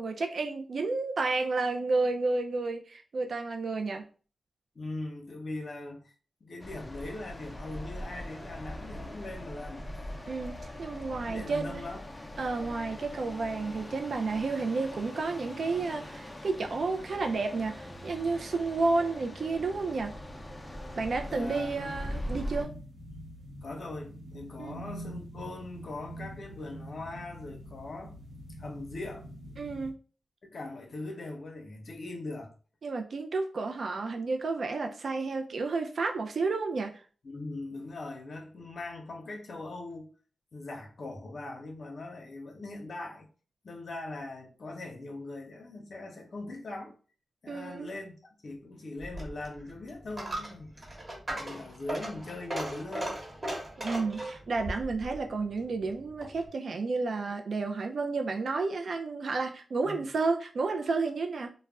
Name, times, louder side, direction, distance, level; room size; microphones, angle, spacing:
voice 1, 0.0-4.1 10.3-11.9 12.4-20.1 21.0-22.7 24.6-24.8 29.6-29.9 32.8-37.0 47.5-47.9 53.8-61.5, right 3 dB, 70° right, 0.3 m, -31 dB
voice 2, 4.7-6.1 6.4-9.9 11.2-12.0 21.2-21.9 23.6-28.1 28.6-29.3 30.4-32.5 37.2-40.1 40.5-43.3 43.6-46.9 47.4-50.7 51.3-53.2 59.8-60.1, left 2 dB, 60° left, 0.6 m, -41 dB
sound 1, 6.6-22.6, left 1 dB, 20° left, 0.5 m, -41 dB
sound 2, 21.4-29.9, equal, 90° right, 0.8 m, -45 dB
Coin (dropping), 49.0-56.5, right 1 dB, 40° right, 1.0 m, -38 dB
2.3 x 2.0 x 3.5 m
cardioid pair, 70°, 0 cm